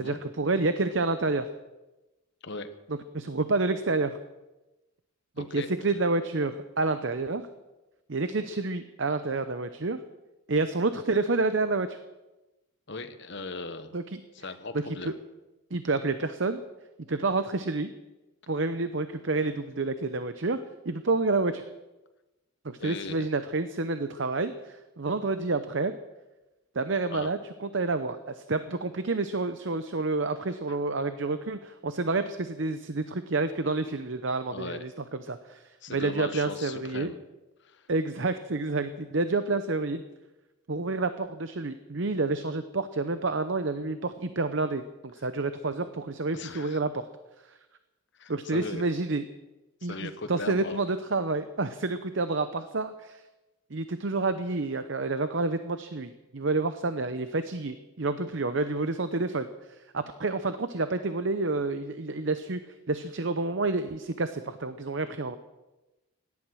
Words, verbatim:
C'est-à-dire que pour elle, il y a quelqu'un à l'intérieur. Ouais. Donc, elle ne s'ouvre pas de l'extérieur. Donc, okay. Il y a ses clés de la voiture à l'intérieur, il y a les clés de chez lui à l'intérieur de la voiture, et il y a son autre téléphone à l'intérieur de la voiture. Oui, euh, donc, il, c'est un grand donc problème. Il peut, il peut appeler personne, il ne peut pas rentrer chez lui pour, pour récupérer les doubles de la clé de la voiture, il ne peut pas ouvrir la voiture. Donc, je te laisse euh... imaginer après une semaine de travail, vendredi après, ta mère est malade, tu comptes aller la voir. C'était un peu compliqué, mais sur, sur, sur le, après, sur le, avec du recul, on s'est marré parce que c'est des, c'est des trucs qui arrivent que dans les films, généralement, ouais. des, des histoires comme ça. Mais il a dû appeler un serrurier. Exact, exact. Il a dû appeler un serrurier pour ouvrir la porte de chez lui. Lui, il avait changé de porte il n'y a même pas un an, il avait mis une porte hyper blindée. Donc ça a duré trois heures pour que le serrurier puisse ouvrir la porte. Donc je te laisse imaginer. Il, dans ses vêtements de travail, ça lui a coûté un bras. Par ça, il était toujours habillé, il avait encore les vêtements de chez lui. Il veut aller voir sa mère, il est fatigué, il n'en peut plus, on vient de lui voler son téléphone. Après, en fin de compte, il n'a pas été volé, euh, il, il, il, a su, il a su le tirer au bon moment, il, il s'est cassé par terre, donc ils n'ont rien pris en.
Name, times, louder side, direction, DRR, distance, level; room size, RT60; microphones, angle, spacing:
voice 1, 0.0-1.5 2.9-4.2 5.4-7.4 8.1-10.0 10.5-12.0 13.9-14.2 14.9-15.1 15.7-16.6 17.1-17.9 18.5-21.6 22.8-26.0 26.7-37.1 37.9-40.0 40.7-47.1 48.3-49.2 49.8-53.2 53.7-62.6 62.9-65.4, right 3 dB, 60° right, 10 dB, 0.7 m, -29 dB
voice 2, 5.4-5.7 12.9-14.0 14.3-15.2 22.8-23.3 27.1-27.3 30.7-30.8 34.5-34.8 35.8-37.2 37.6-37.9 46.3-46.8 48.2-48.9 49.9-50.8, left 3 dB, 55° left, 9 dB, 1.2 m, -38 dB
17.5 x 12.0 x 6.3 m, 1.1 s
head